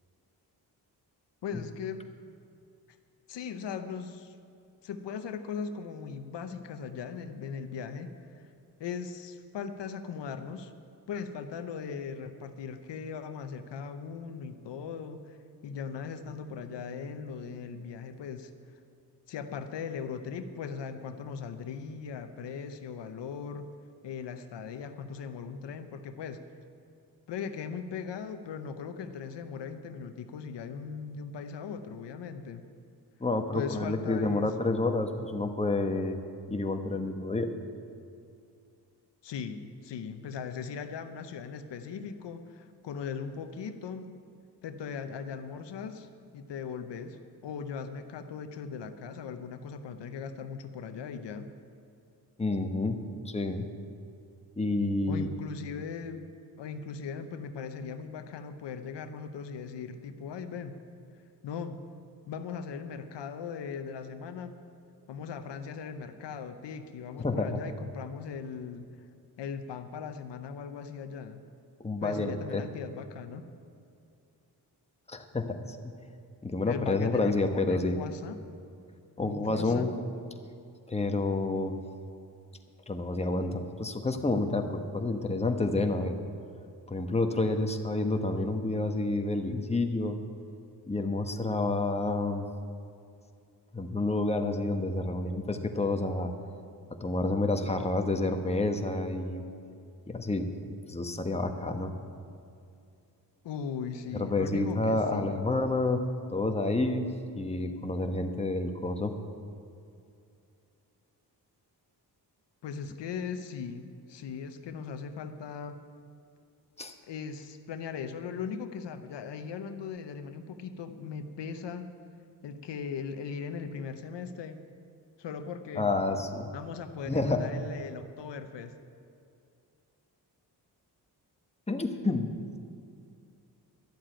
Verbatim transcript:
Pues es que sí, o sea, los, se puede hacer cosas como muy básicas allá en el, en el viaje. Es falta es acomodarnos, pues falta lo de repartir qué vamos a hacer cada uno y todo. Y ya una vez estando por allá en lo del viaje, pues si aparte del Eurotrip, pues saber cuánto nos saldría, precio, valor, eh, la estadía, cuánto se demora un tren, porque pues puede que quede muy pegado, pero no creo que el tren se demore veinte minuticos y ya de un, de un país a otro, obviamente. No, pero Entonces ponerle que falta demora tres eso. horas, pues uno puede ir y volver el mismo día. Sí, sí, pues a veces ir allá a una ciudad en específico, conoces un poquito, te, te allá almorzas y te devolves, o llevas mecato hecho desde la casa o alguna cosa para no tener que gastar mucho por allá y ya. Ujú, sí. O Y inclusive, o inclusive pues me parecería muy bacano poder llegar nosotros y decir tipo, ay, ven, no, vamos a hacer el mercado de, de la semana, vamos a Francia a hacer el mercado, tiki, vamos por allá y compramos el, el pan para la semana o algo así allá. un Pues sería también una baguette. actividad bacana. Yo me la El parece en baguette de Francia, como pero un sí. croissant, O un croissant. guasón, pero, pero no se aguanta. Pues tocas como mirar, porque cosas interesantes deben haber. Por ejemplo, el otro día yo estaba viendo también un video así del Luisillo y él mostraba, por ejemplo, un lugar así donde se reunían pues que todos a, a tomarse meras jarras de cerveza y, y así. Eso estaría bacano. Uy, sí, lo único que Cervecita sí. alemana, todos ahí y conocer gente del coso. Pues es que sí, sí, es que nos hace falta es planear eso. Lo, lo único que sabe, ya ahí hablando de, de Alemania un poquito, me pesa el que el, el ir en el primer semestre, solo Ah, porque sí. vamos a poder disfrutar el, el Oktoberfest.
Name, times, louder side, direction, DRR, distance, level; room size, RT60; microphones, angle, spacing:
voice 1, 1.4-2.0 3.3-4.4 4.8-8.5 8.8-10.7 11.1-15.4 15.6-18.5 19.3-23.7 24.0-26.4 27.3-32.7 33.5-34.5 39.2-44.0 44.6-46.1 46.3-51.5 55.1-56.3 56.6-60.8 61.4-61.8 62.3-64.6 65.1-68.9 69.4-71.4 72.0-73.5 76.7-78.4 79.2-79.9 103.4-105.4 112.6-115.8 117.1-121.9 122.4-124.7 125.2-126.0 126.5-128.7, left 6 dB, 85° left, 8 dB, 0.9 m, -39 dB
voice 2, 33.2-36.2 36.5-37.5 52.4-53.0 53.2-53.6 54.6-55.3 67.2-67.6 71.8-72.6 75.1-75.8 76.4-78.0 79.2-79.9 80.9-81.8 82.9-86.2 86.9-90.2 90.9-92.4 93.7-96.3 97.0-99.4 100.1-101.9 104.1-106.0 106.3-107.1 107.3-109.1 116.8-116.9 125.8-126.5 127.0-127.4 131.7-132.3, left 2 dB, 15° left, 5 dB, 1.1 m, -29 dB
12.0 x 7.6 x 8.9 m, 2.5 s
cardioid pair, 75°, 41 cm